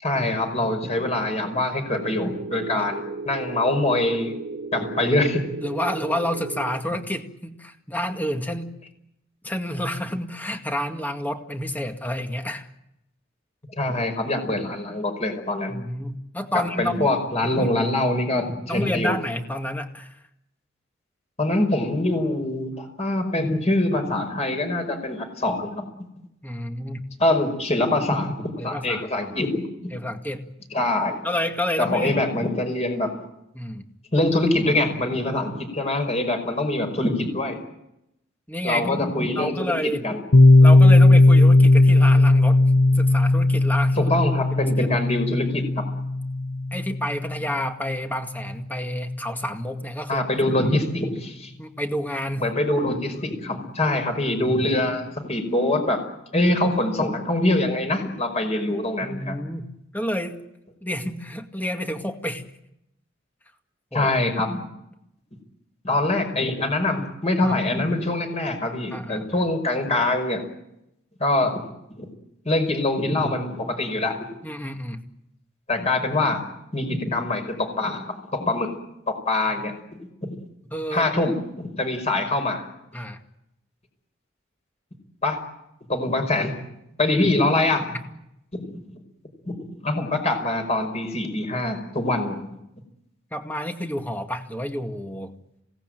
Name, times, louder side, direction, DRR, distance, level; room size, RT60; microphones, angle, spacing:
voice 1, 0.0-4.3 4.7-5.4 13.7-15.7 16.8-19.2 21.4-25.9 27.2-30.0 30.7-31.2 31.8-33.2 34.1-37.6 38.6-40.2 44.0-45.6 50.1-51.5 52.4-56.0 56.3-59.4 63.9-64.6 65.8-70.4 71.2-71.6 72.0-72.1 72.5-74.3 75.7-76.4 76.7-78.0 78.3-78.7 79.1-80.4 80.9-82.6 85.2-85.4 85.9-86.6 87.0-87.9 88.5-88.7 89.5-92.5, left 2 dB, 35° left, 5 dB, 5.3 m, -24 dB
sound 1, 1.8-6.8, right 3 dB, 85° right, 2.4 m, -35 dB
voice 2, 5.6-8.7 9.4-12.7 15.7-17.1 17.5-17.7 18.7-20.2 26.4-27.1 28.6-29.4 29.9-30.4 31.2-32.2 33.5-33.8 38.5-39.0 39.4-40.1 40.6-44.1 44.6-44.9 46.7-50.2 51.6-52.5 59.0-59.7 59.9-60.4 60.8-62.5 63.9-64.1 67.4-67.6 68.9-69.4 74.4-75.1 80.7-81.2 82.9-83.2 93.3-95.3, equal, 10° left, 5 dB, 2.0 m, -29 dB
Piano, 40.3-47.8, left 2 dB, 90° left, 1.3 m, -16 dB
27.5 x 18.0 x 9.2 m, 0.85 s
head